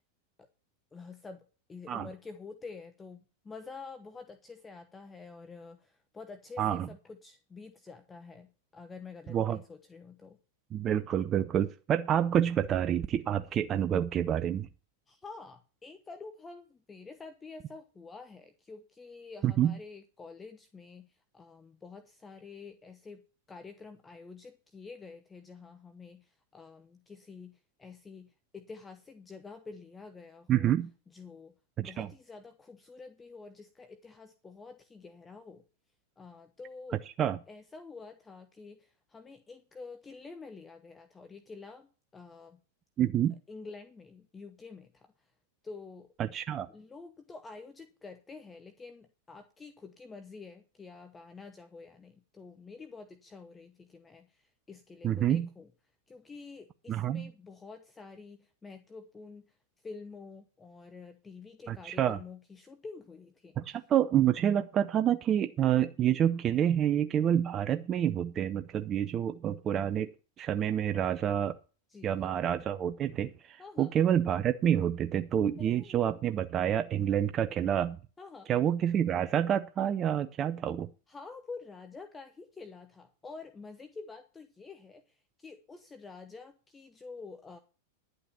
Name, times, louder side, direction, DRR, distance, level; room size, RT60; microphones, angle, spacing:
voice 1, 0.9-10.4 15.1-30.7 31.1-35.6 36.2-37.0 37.5-42.6 43.5-45.3 45.6-46.1 46.7-55.7 56.1-63.8 71.9-72.3 73.6-73.9 75.3-76.1 78.2-78.5 81.1-87.6, left 4 dB, 15° left, 9 dB, 1.0 m, -48 dB
voice 2, 6.6-6.9 9.3-9.6 10.7-14.7 19.4-19.7 30.5-30.9 31.8-32.1 37.2-37.4 43.0-43.3 46.2-46.7 55.0-55.5 56.9-57.3 61.7-62.2 63.6-70.1 70.4-71.6 72.0-78.0 78.5-80.9, right 10 dB, 30° right, 11 dB, 0.6 m, -28 dB
11.0 x 7.9 x 5.9 m, 0.35 s
hypercardioid pair, 95°, 0 cm